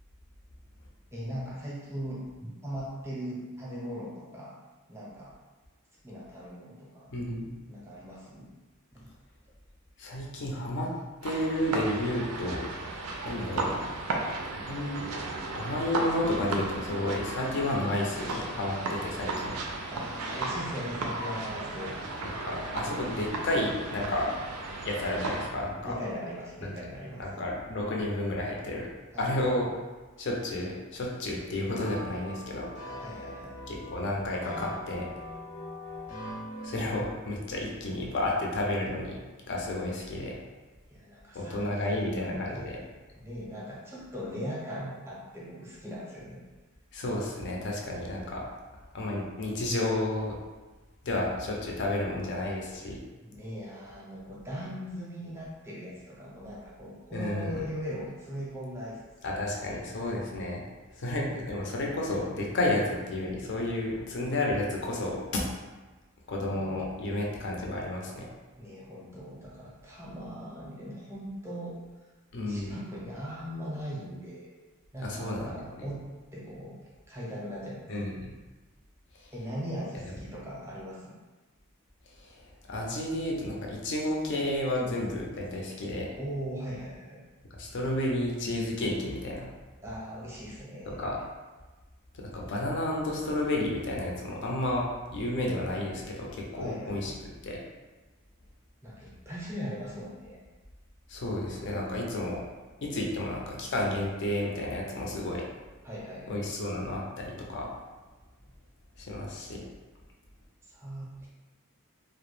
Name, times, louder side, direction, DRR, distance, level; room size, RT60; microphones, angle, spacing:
voice 1, 1.1-4.6 4.9-5.3 6.0-7.1 7.7-8.5 8.9-9.1 19.9-21.9 25.8-27.4 29.1-29.4 33.0-33.6 40.9-42.9 43.1-46.4 53.2-59.0 68.6-71.8 72.5-74.5 74.9-76.0 76.3-77.9 79.3-81.2 86.2-87.2 89.8-91.2 96.5-97.2 98.8-100.4 105.8-106.5 110.6-111.3, equal, 10° right, -6 dB, 0.6 m, -39 dB
voice 2, 7.1-7.5 10.0-10.9 11.2-13.9 14.7-15.1 15.6-19.6 22.2-24.3 24.8-25.9 26.6-26.7 27.2-28.9 29.2-29.7 30.2-32.7 33.7-35.1 36.6-39.2 39.5-40.3 41.3-42.8 46.9-48.4 48.9-50.4 51.0-53.0 57.1-57.6 59.2-60.6 61.0-65.5 66.3-68.3 72.3-72.7 75.0-75.5 77.9-78.3 79.2-79.3 82.2-86.1 87.6-89.5 91.0-91.2 92.1-94.9 95.1-97.1 97.4-97.6 101.1-102.4 102.8-105.4 106.3-107.7 109.0-109.7, left 1 dB, 55° left, -2 dB, 0.5 m, -31 dB
sound 1, 11.2-25.5, right 2 dB, 85° right, 0.4 m, -35 dB
sound 2, 31.8-37.1, equal, 85° left, 0.8 m, -41 dB
2.2 x 2.0 x 3.1 m, 1.3 s
head